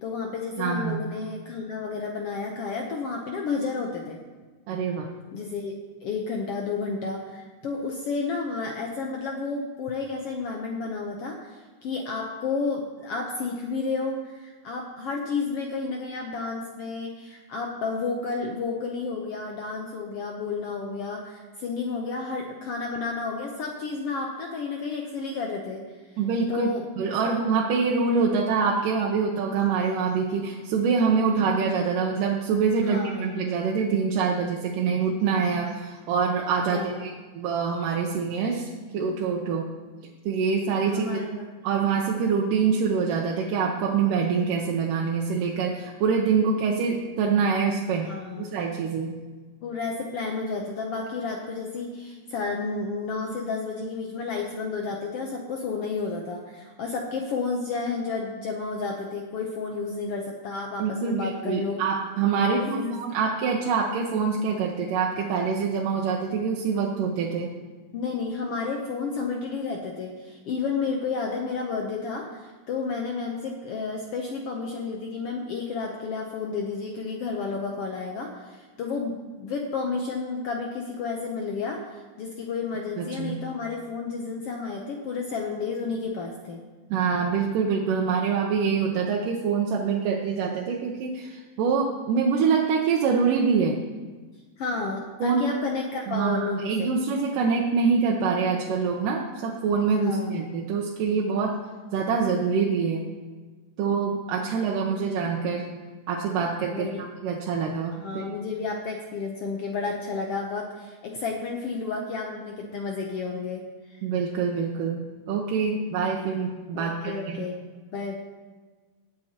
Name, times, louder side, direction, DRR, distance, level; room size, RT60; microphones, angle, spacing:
voice 1, 0.0-4.2 5.3-5.7 6.0-25.8 26.5-26.8 32.8-33.3 36.7-37.0 40.9-41.5 48.0-48.5 49.6-61.8 62.4-63.0 67.9-86.6 94.6-96.9 100.0-100.5 104.4-104.5 106.7-107.0 108.0-114.1 116.7-117.6 117.9-118.2, left 4 dB, 80° left, 1 dB, 1.3 m, -31 dB
voice 2, 0.6-1.0 4.7-5.1 26.2-26.7 27.0-39.7 40.3-41.3 41.6-49.1 60.8-67.5 83.0-83.4 86.9-93.8 95.2-95.4 96.1-101.6 101.9-103.0 103.8-105.7 106.1-108.4 114.0-117.5, right 5 dB, 80° right, -1 dB, 2.4 m, -25 dB
20.0 x 7.7 x 2.9 m, 1.4 s
omnidirectional pair, 3.8 m